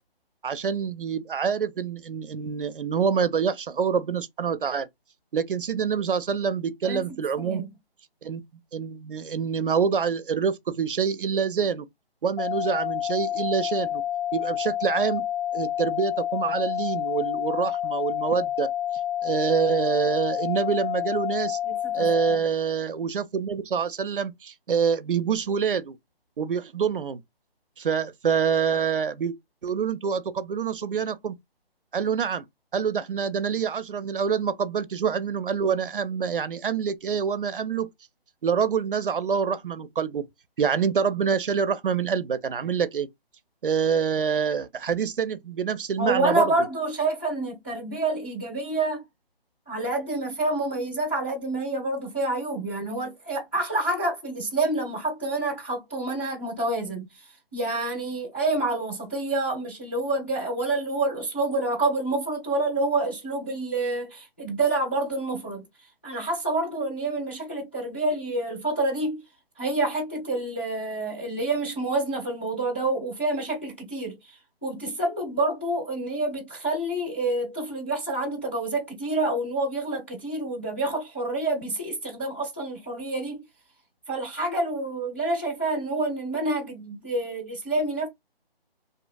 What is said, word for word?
عشان يبقى عارف إن إن إن إن هو ما يضيعش حقوق ربنا سبحانه وتعالى. لكن سيدنا النبي صلى الله عليه وسلم بيتكلم في العموم إن إن إن ما وضع الرفق في شيء إلا زانه، وما نزع من شيء إلا شانه. يبقى بشكل عام التربية تقوم على اللين والرحمة والمودة. آه النبي لما جاله ناس آه وشافوا النبي صلى الله عليه وسلم آه بيبوس ولاده وبيحضنهم، فبيقولوا له انتوا أتقبلون صبيانكم؟ قال له نعم. قال له ده احنا ده انا ليا عشرة من الاولاد ما قبلتش واحد منهم. قال له انا أم يعني املك ايه وما املك لرجل نزع الله الرحمه من قلبه. يعني انت ربنا شال الرحمه من قلبك، انا اعمل لك ايه؟ آه حديث ثاني بنفس المعنى. وانا برضو شايفه ان التربيه الايجابيه على قد ما فيها مميزات على قد ما هي برضو فيها عيوب. يعني هو احلى حاجه في الاسلام لما حط منهج حطه منهج متوازن، يعني قايم على الوسطيه، مش اللي هو ولا اللي هو الاسلوب العقاب المفرط ولا اللي هو اسلوب الدلع برضو المفرط. انا حاسه برضو ان هي من مشاكل التربيه الفتره دي هي حته اللي هي مش موازنه في الموضوع ده، وفيها مشاكل كتير، وبتسبب برضو ان هي بتخلي الطفل بيحصل عنده تجاوزات كتيره، او ان هو بيغلط كتير ويبقى بياخد حريه، بيسيء استخدام اصلا الحريه دي. فالحاجه اللي انا شايفاها ان هو ان المنهج الاسلامي نفسه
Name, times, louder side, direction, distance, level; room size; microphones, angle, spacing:
voice 1, 0.4-4.9 5.3-7.7 8.2-8.4 8.7-11.9 12.2-14.0 14.3-15.3 15.5-18.7 19.2-21.6 21.9-26.0 26.4-27.2 27.8-29.3 29.6-31.4 31.9-32.4 32.7-37.9 38.4-40.3 40.6-43.1 43.6-46.5, right 6 dB, 60° right, 0.5 m, -26 dB
voice 2, 7.4-7.7 21.6-22.1 46.0-49.0 49.7-57.1 57.5-65.6 66.0-69.2 69.6-74.1 74.6-83.4 84.1-88.1, right 2 dB, 10° left, 0.4 m, -28 dB
sound 1, 12.4-22.4, left 11 dB, 65° left, 0.5 m, -29 dB
2.7 x 2.2 x 2.4 m
figure-of-eight pair, 160°, 31 cm